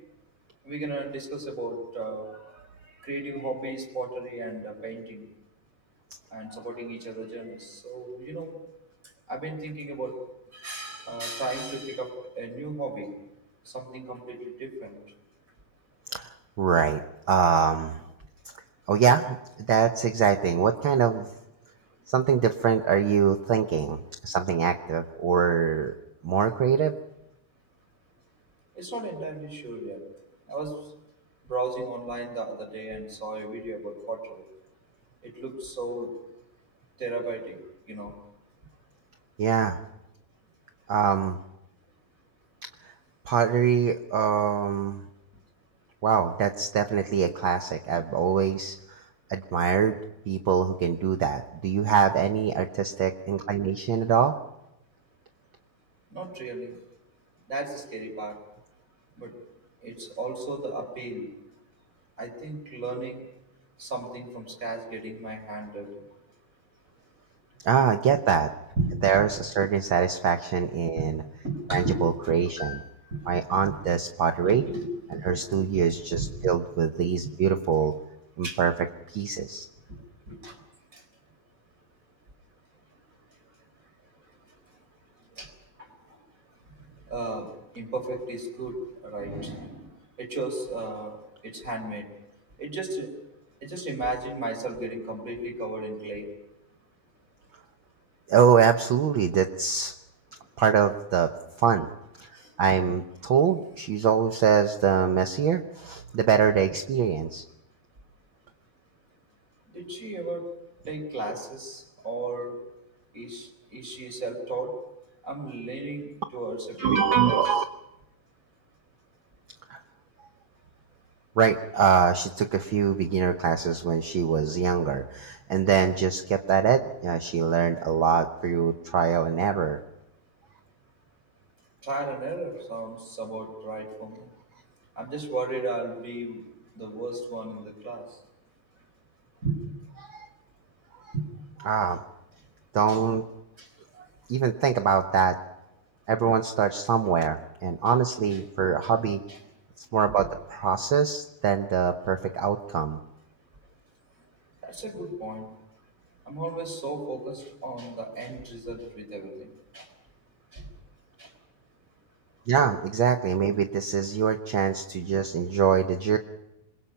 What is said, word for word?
We're gonna discuss about uh, creative hobbies, pottery, and uh, painting, and supporting each other journeys. So you know, I've been thinking about uh, trying to pick up a new hobby, something completely different. Right. Um, oh, yeah, that's exciting. What kind of something different are you thinking? Something active or more creative? It's not entirely sure yet. I was browsing online the other day and saw a video about pottery. It looked so therapeutic, you know. Yeah. Um, pottery. Um, wow, that's definitely a classic. I've always admired people who can do that. Do you have any artistic inclination at all? Not really. That's the scary part. But it's also the appeal. I think learning something from scratch, getting my hand dirty. Ah, I get that. There's a certain satisfaction in tangible creation. My aunt does pottery, and her studio is just filled with these beautiful, imperfect pieces. Uh, imperfect is good, right? It shows uh, it's handmade. It just, I just imagine myself getting completely covered in clay. Oh, absolutely. That's part of the fun. I'm told she's always says the messier, the better the experience. Did she ever take classes, or is is she self-taught? I'm leaning towards a bit of both. Right. Uh, she took a few beginner classes when she was younger and then just kept at it. Uh, she learned a lot through trial and error. Trial and error sounds about right for me. I'm just worried I'll be the worst one in the class. Ah, don't even think about that. Everyone starts somewhere. And honestly, for a hobby, it's more about the process than the perfect outcome. That's a good point. I'm always so focused on the end result with everything. Yeah, exactly. Maybe this is your chance to just enjoy the journey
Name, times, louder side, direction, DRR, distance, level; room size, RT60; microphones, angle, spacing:
voice 1, 0.7-2.4 3.0-5.2 6.3-8.6 9.3-10.1 10.5-13.1 13.7-15.0 28.8-30.0 30.5-30.7 31.5-34.4 35.2-36.1 37.0-37.6 37.9-38.1 56.1-56.7 57.5-58.3 59.2-59.3 59.8-61.3 62.2-63.2 63.8-65.9 68.8-68.9 71.4-72.0 72.6-72.8 73.1-73.2 73.6-73.7 74.5-74.9 75.1-75.4 76.1-76.5 78.4-78.6 80.3-80.6 85.4-85.5 87.1-87.5 87.7-88.7 89.0-89.9 90.2-91.2 91.4-92.1 92.6-93.1 93.6-96.2 109.7-110.4 110.9-112.6 113.1-114.7 115.2-117.4 131.8-134.2 135.0-136.4 136.8-138.0 139.4-139.6 142.9-143.0 143.6-143.7 148.3-148.4 148.8-148.9 149.3-149.4 154.6-155.5 156.3-159.9 160.5-160.6 161.2-161.3, right 2 dB, 25° right, 4 dB, 4.6 m, -34 dB
voice 2, 16.6-17.0 17.3-18.0 18.9-21.3 22.1-24.0 24.2-25.9 26.2-26.9 39.4-39.8 40.9-41.4 43.3-45.0 46.0-49.0 49.3-50.0 50.3-54.3 67.6-68.5 69.0-71.2 71.7-72.8 73.3-74.6 75.2-77.9 78.4-78.7 79.1-79.6 98.3-99.9 100.6-101.3 101.6-101.9 102.2-102.3 102.6-107.4 116.8-117.6 119.7-119.8 121.4-129.8 140.0-140.3 141.6-142.0 142.7-143.2 144.0-145.3 146.1-149.2 149.9-153.0 162.5-166.2, right 7 dB, 75° right, 8 dB, 1.1 m, -24 dB
26.5 x 22.0 x 5.8 m, 0.92 s
omnidirectional pair, 3.5 m